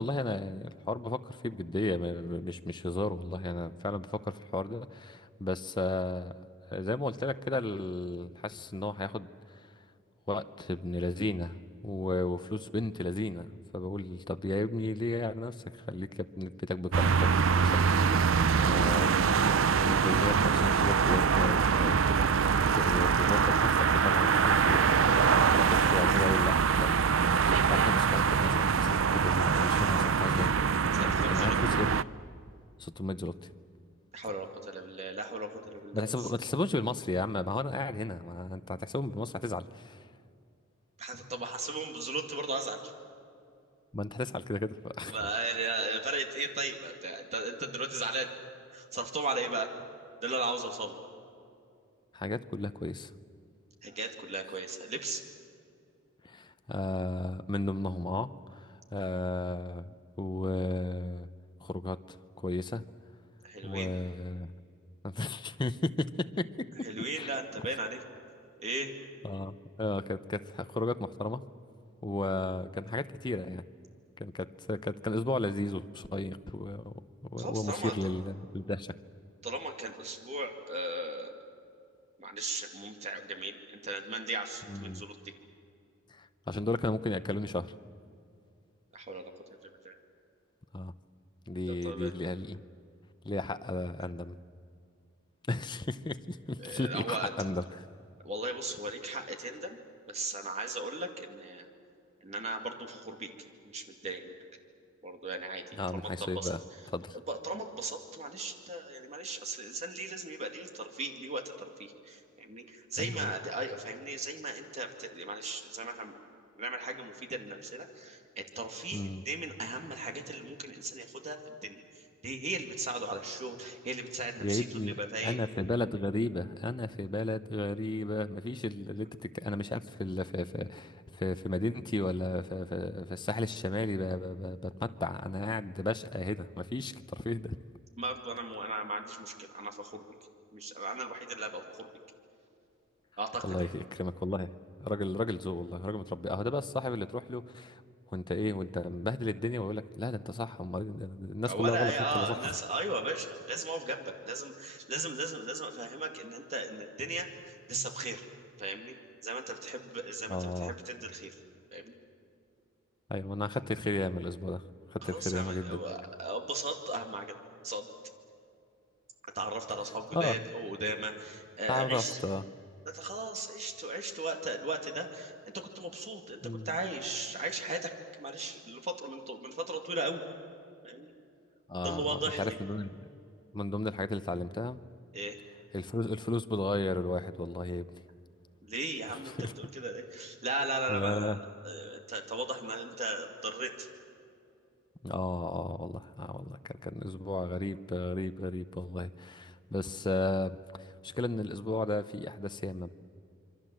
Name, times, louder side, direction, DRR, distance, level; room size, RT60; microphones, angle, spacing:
voice 1, 0.0-6.3 6.7-9.7 10.3-22.0 22.7-30.5 31.0-32.0 32.8-33.5 35.9-40.1 43.9-45.3 52.1-53.1 56.2-61.3 61.6-62.0 62.4-62.8 63.6-64.5 65.0-66.9 67.1-67.4 69.2-71.4 72.0-73.6 74.2-76.9 77.2-78.9 84.7-85.0 86.1-87.7 90.7-90.9 91.5-92.6 93.2-94.4 95.5-97.8 105.8-106.6 106.9-107.2 113.0-113.3 118.9-119.2 124.4-137.6 143.4-144.5 144.8-147.8 148.1-152.5 160.3-160.7 163.1-164.6 164.9-165.8 170.1-170.4 171.7-172.5 176.4-176.8 181.7-183.1 183.5-184.8 185.7-187.9 189.1-189.5 190.9-191.4 195.0-202.9, left 2 dB, 20° left, 12 dB, 0.6 m, -34 dB
sound 1, 16.9-32.0, right 6 dB, 80° right, 0.6 m, -24 dB
voice 2, 30.9-31.6 34.1-36.1 41.0-42.8 45.1-48.3 48.7-49.7 50.2-51.1 53.8-55.2 63.4-63.9 66.8-68.0 68.6-68.9 77.4-77.9 79.4-81.4 82.2-85.2 88.9-89.2 89.8-90.0 91.5-92.1 96.6-97.3 98.2-99.8 100.1-101.6 102.2-103.3 103.7-104.4 105.0-106.1 106.4-106.5 107.3-116.2 116.6-121.8 122.2-125.4 138.0-140.0 140.5-141.9 143.2-143.7 151.4-158.2 158.6-158.9 159.2-161.3 161.7-161.9 165.0-167.3 167.6-167.8 169.4-172.2 172.9-176.4 176.7-177.9 178.2-180.2 180.8-181.1 181.8-182.6 185.1-185.3 188.7-191.4 191.6-193.9, right 2 dB, 35° right, 5 dB, 2.2 m, -36 dB
27.0 x 23.5 x 7.6 m, 2.5 s
head